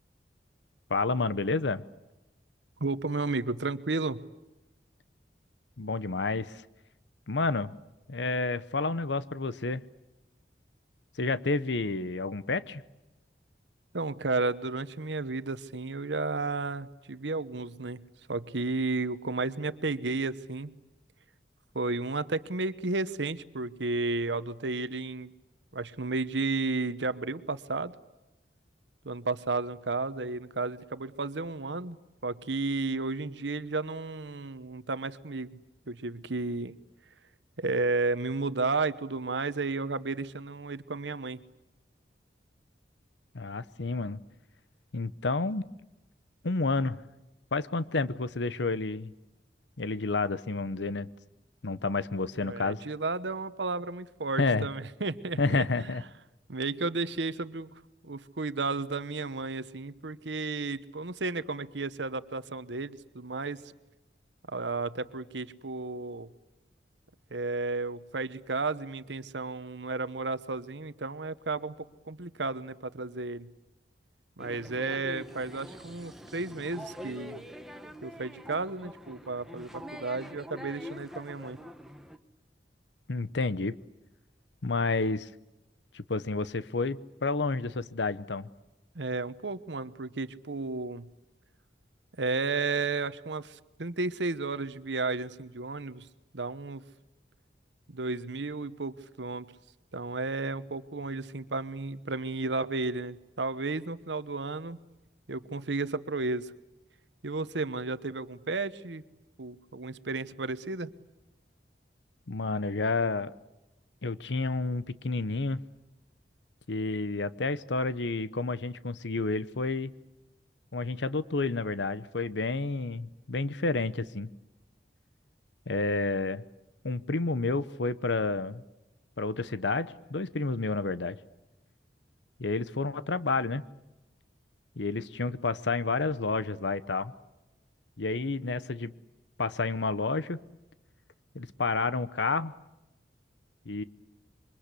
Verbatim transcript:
Fala, mano, beleza? Opa, meu amigo, tranquilo? Bom demais. Mano, é, falar um negócio pra você. Você já teve algum pet? Então, cara, durante a minha vida, assim, eu já tive alguns, né? Só que o que eu mais me apeguei, assim, foi um até que meio que recente, porque eu adotei ele em, acho que no mês de, de abril passado, do ano passado, no caso, aí no caso ele acabou de fazer um ano, só que hoje em dia ele já não, não tá mais comigo. Eu tive que eh, me mudar e tudo mais, aí eu acabei deixando ele com a minha mãe. Ah, sim, mano. Então, um ano. Faz quanto tempo que você deixou ele, ele de lado, assim, vamos dizer, né? Não tá mais com você, no É, caso. de lado é uma palavra muito forte também. É. Meio que eu deixei sobre o- os cuidados da minha mãe, assim, porque, tipo, eu não sei, né, como é que ia ser a adaptação deles e tudo mais. Ah, até porque, tipo, é, eu saí de casa e minha intenção não era morar sozinho, então é, ficava um pouco complicado, né, para trazer ele. Mas é, faz acho que uns seis meses que, que eu saí de casa, né, tipo, para fazer faculdade e eu acabei deixando ele com a minha mãe. Entendi. Mas, tipo assim, você foi pra longe da sua cidade, então. É, um pouco, mano, porque, tipo, é, acho que umas trinta e seis horas de viagem, assim, de ônibus, dá uns dois mil e poucos quilômetros. Então é um pouco longe, assim, para mim, para mim ir lá ver ele, né? Talvez no final do ano eu consiga essa proeza. E você, mano, já teve algum pet? Ou alguma experiência parecida? Mano, eu já. Eu tinha um pequenininho. Que até a história de como a gente conseguiu ele foi, como a gente adotou ele, na verdade, foi bem, bem diferente assim. Um primo meu foi para para outra cidade, dois primos meus, na verdade. E aí eles foram a trabalho, né? E eles tinham que passar em várias lojas lá e tal. E aí nessa de passar em uma loja, eles pararam o carro e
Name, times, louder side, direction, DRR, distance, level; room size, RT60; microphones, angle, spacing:
voice 1, 0.9-1.8 5.8-6.6 7.3-7.7 8.1-9.8 11.2-12.8 43.3-44.2 44.9-45.7 46.4-47.0 47.5-49.1 49.8-51.1 51.6-52.8 54.4-54.7 55.4-56.0 83.1-83.8 84.6-85.3 85.9-88.5 112.3-113.3 114.0-115.6 116.7-119.9 120.7-124.3 125.7-126.4 126.8-128.6 129.2-131.2 132.4-133.6 134.8-137.1 138.0-138.9 139.4-140.4 141.3-142.5 143.7-143.8, left 3 dB, 90° left, 16 dB, 0.9 m, -30 dB
voice 2, 2.8-4.2 13.9-18.0 18.3-20.8 21.7-25.3 25.7-27.9 29.0-32.0 32.2-35.6 35.9-36.7 37.6-41.4 52.4-55.9 56.5-57.7 58.0-63.7 64.5-66.3 67.3-73.5 74.4-77.4 78.0-81.6 88.9-91.1 92.2-96.1 96.3-96.8 97.9-99.5 99.9-104.8 105.3-106.5 107.2-109.0 109.4-110.9, right 3 dB, 90° right, 14 dB, 1.1 m, -33 dB
sound 1, 74.4-82.2, equal, ahead, 1.3 m, -44 dB
27.0 x 24.0 x 8.4 m, 0.98 s
head